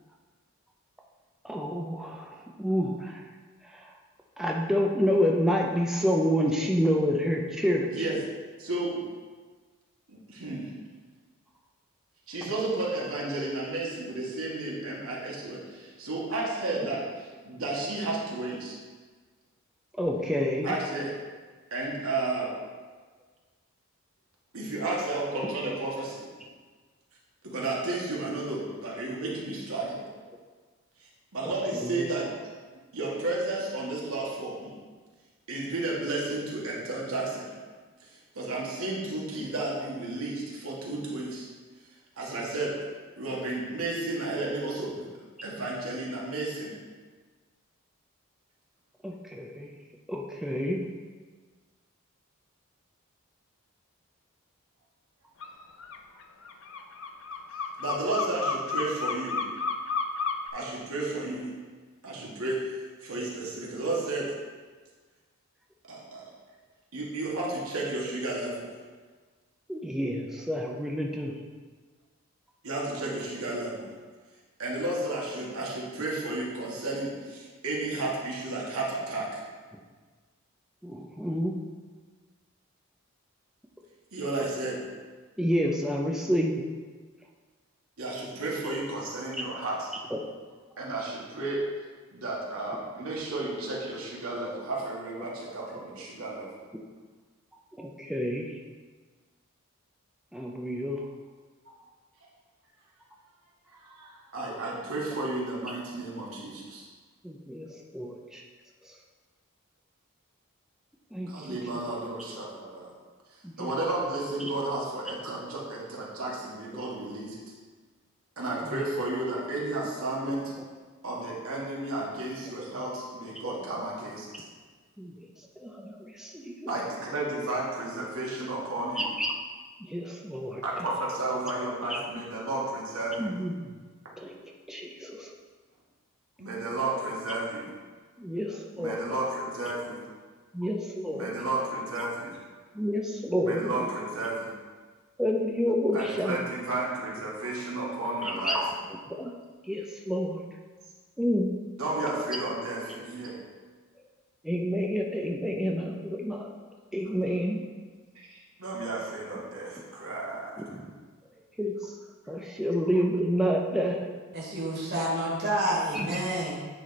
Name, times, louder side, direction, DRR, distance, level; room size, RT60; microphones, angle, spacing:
voice 1, 1.4-3.3 3.6-3.9 4.4-8.1 20.0-20.8 31.8-32.1 49.0-49.7 50.1-50.8 69.7-71.3 80.8-81.6 85.4-86.7 90.1-90.2 97.8-98.6 100.3-101.0 107.2-108.4 108.8-109.0 111.1-111.8 113.4-113.7 118.7-118.9 125.0-125.1 125.6-126.7 129.0-129.3 129.8-130.6 133.2-133.7 134.2-134.3 134.7-135.3 138.2-139.0 140.5-141.3 142.7-143.7 145.2-146.4 148.2-148.7 149.1-149.3 149.7-150.4 151.2-151.5 154.4-156.5 156.9-157.6 160.7-160.8 161.6-161.9 162.3-164.1 165.9-166.2, equal, ahead, -1 dB, 0.4 m, -29 dB
voice 2, 8.6-9.0 10.1-10.7 12.3-18.8 20.6-21.1 21.7-22.5 24.5-26.2 27.4-30.0 31.0-32.3 32.9-34.7 35.5-37.5 38.0-41.5 42.2-42.8 43.2-45.1 45.4-46.7 57.8-59.4 60.5-61.5 62.0-64.3 65.9-66.2 66.9-68.7 72.6-73.9 74.6-79.4 84.1-84.8 88.0-89.9 90.8-91.6 92.1-96.5 103.8-106.8 111.3-112.9 113.3-117.4 118.4-120.5 121.0-124.4 126.7-129.1 130.6-133.3 136.4-137.7 138.7-140.0 141.1-142.4 143.4-144.6 145.9-148.6 151.8-153.4 157.0-157.2 158.1-160.7, right 2 dB, 80° right, -4 dB, 1.5 m, -32 dB
sound 1, 55.4-55.5 55.8-60.5, left 5 dB, 65° left, 0.5 m, -31 dB
voice 3, 164.3-166.6, right 1 dB, 50° right, -4 dB, 1.3 m, -29 dB
9.3 x 3.2 x 4.0 m, 1.4 s
head